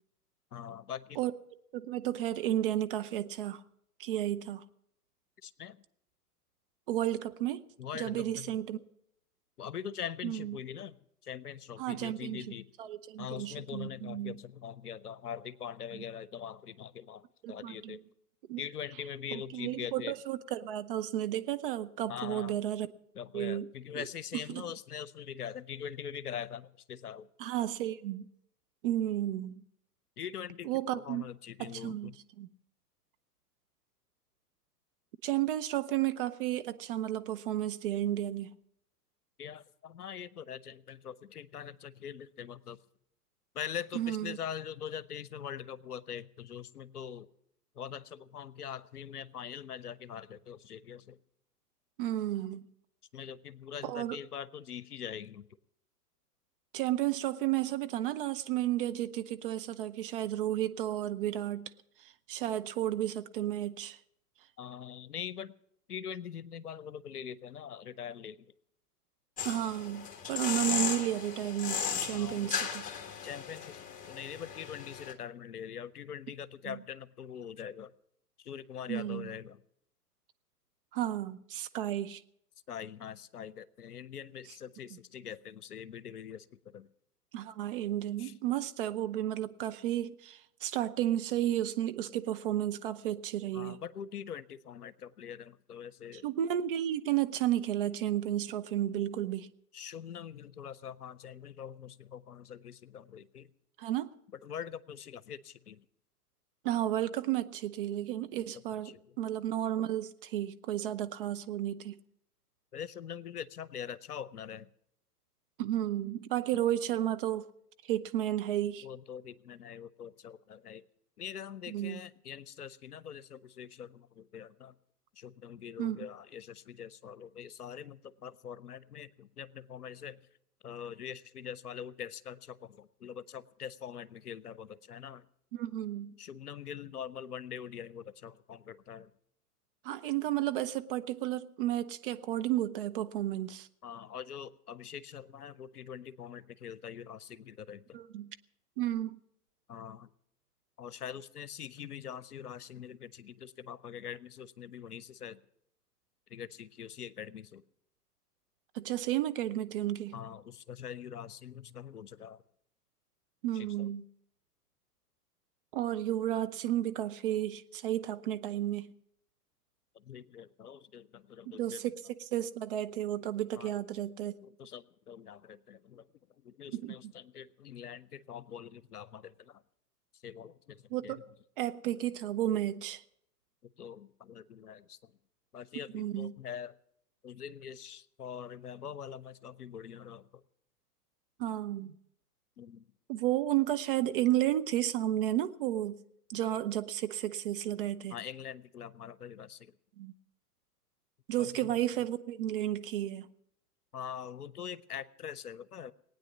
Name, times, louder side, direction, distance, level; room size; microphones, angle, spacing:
voice 1, 0.5-1.2 5.4-5.8 7.8-8.6 9.6-11.0 11.2-12.7 13.2-18.0 18.6-20.1 22.1-22.6 23.1-27.3 30.2-32.2 39.4-42.8 43.5-47.3 47.8-51.2 53.1-55.5 64.6-65.5 65.9-68.5 72.1-72.5 73.2-73.8 74.1-77.9 78.4-79.6 82.7-86.9 88.2-88.3 93.5-96.3 99.7-103.5 104.4-105.9 108.5-109.1 112.7-114.7 118.8-120.8 121.2-124.7 125.2-130.2 130.6-135.3 136.2-139.1 143.8-148.0 149.7-150.1 150.8-155.4 156.3-157.6 160.1-162.4 163.5-163.9 169.9-171.8 173.5-173.7 174.4-176.1 176.4-179.6 180.2-181.2 183.6-185.1 185.5-186.7 187.2-190.4 192.6-192.9 198.1-199.7 201.4-201.7 203.9-205.9, left 8 dB, 70° left, 0.8 m, -43 dB
voice 2, 1.2-3.6 4.0-4.6 6.9-7.7 7.9-8.8 10.2-10.6 11.8-12.5 12.8-14.4 15.9-16.0 17.4-18.0 18.5-18.6 19.3-22.9 23.3-23.7 23.9-24.0 24.5-24.6 27.4-28.3 28.8-29.6 30.6-31.3 31.6-32.5 35.2-38.5 43.9-44.4 52.0-52.7 53.8-54.2 56.7-61.7 62.0-64.0 69.4-72.8 76.6-76.8 78.9-79.3 80.9-82.2 87.3-93.8 96.2-99.5 103.8-104.1 106.6-112.0 115.6-117.5 117.8-118.9 121.7-122.0 125.8-126.1 135.5-136.1 139.8-143.7 147.9-148.4 148.8-149.2 158.7-160.2 163.4-164.0 165.7-168.9 171.5-171.9 172.2-174.3 176.7-177.0 180.9-181.2 181.6-183.0 185.9-186.3 191.4-192.0 193.1-196.0 196.3-198.1 200.0-200.1 201.3-203.3, right 13 dB, 35° right, 0.6 m, -32 dB
sound 1, 69.4-75.1, left 6 dB, 15° left, 1.5 m, -36 dB
19.5 x 9.2 x 7.1 m
figure-of-eight pair, 105°, 47 cm